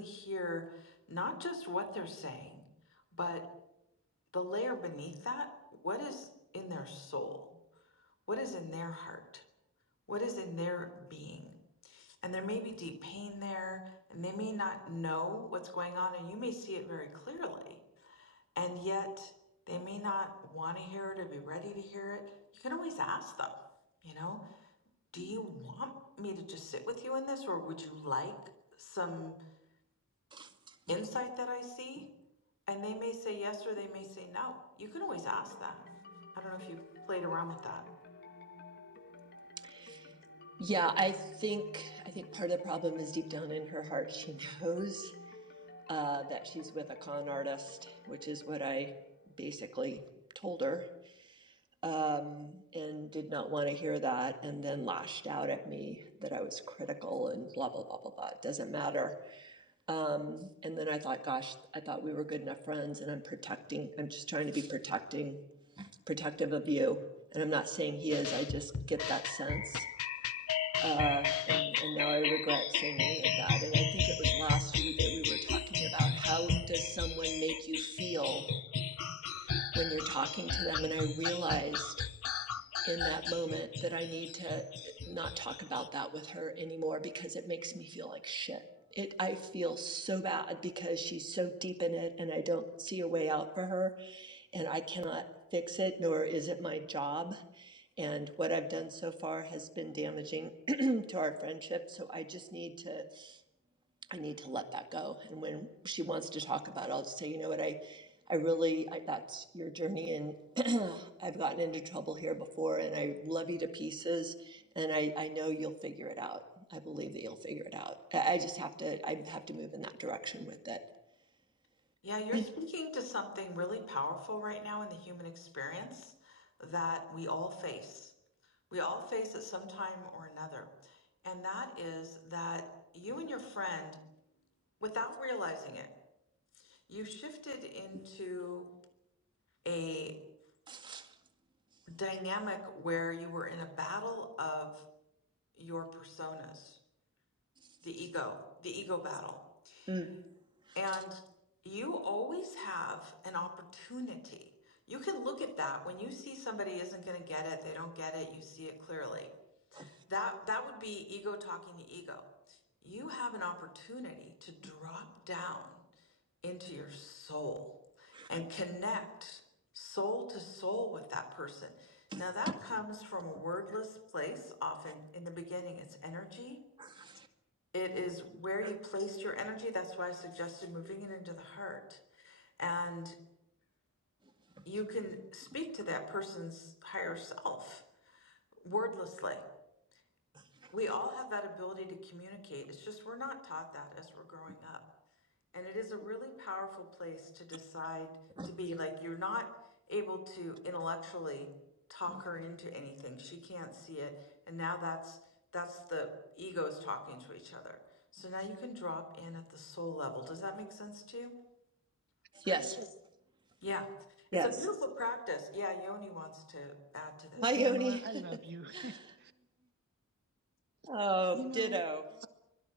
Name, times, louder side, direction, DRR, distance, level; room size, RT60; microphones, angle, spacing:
voice 1, 0.0-2.6 3.2-3.5 4.3-6.3 6.5-7.5 8.3-9.4 10.1-11.5 11.8-19.3 19.7-22.2 22.5-23.5 24.0-24.6 25.1-28.4 28.8-29.4 30.9-32.1 32.7-35.8 36.3-37.8 122.0-128.1 128.7-131.0 131.2-134.0 134.8-135.9 136.7-138.7 139.6-140.2 141.9-144.8 145.6-146.8 147.8-149.4 149.7-149.9 150.8-151.2 151.6-154.4 154.9-159.3 159.7-162.2 162.5-165.7 166.4-167.7 168.0-169.4 169.7-176.6 177.7-183.2 184.7-187.8 188.1-188.3 188.6-189.4 190.7-194.8 195.5-198.2 198.4-199.5 199.9-201.5 201.9-205.2 205.5-207.8 208.1-211.4 213.6-213.9 214.3-217.4, left 2 dB, 60° left, 11 dB, 3.8 m, -39 dB
voice 2, 30.3-30.8 39.6-40.1 40.6-45.4 45.9-48.9 49.4-50.0 50.4-51.5 51.8-65.4 65.8-67.0 67.3-69.9 70.8-78.5 79.2-82.1 82.8-88.6 88.9-95.2 95.5-103.4 104.1-120.8 122.3-122.5 140.7-141.1 149.9-150.1 150.7-150.8 159.7-159.9 168.1-168.3 172.1-172.2 176.8-177.3 178.6-178.7 190.3-190.7 194.5-194.6 198.4-198.5 202.1-202.2 212.3-212.8 214.3-214.5 217.4-218.2 218.7-219.0 220.9-222.0, right 2 dB, 20° right, 7 dB, 2.0 m, -37 dB
sound 1, 35.2-49.7, left 2 dB, 45° left, 1.5 m, -52 dB
sound 2, 68.1-85.9, left 7 dB, 80° left, 0.9 m, -35 dB
voice 3, 212.4-212.8 217.4-219.3 221.3-221.8, right 2 dB, 50° right, 10 dB, 1.7 m, -43 dB
25.5 x 21.5 x 8.0 m, 0.82 s
head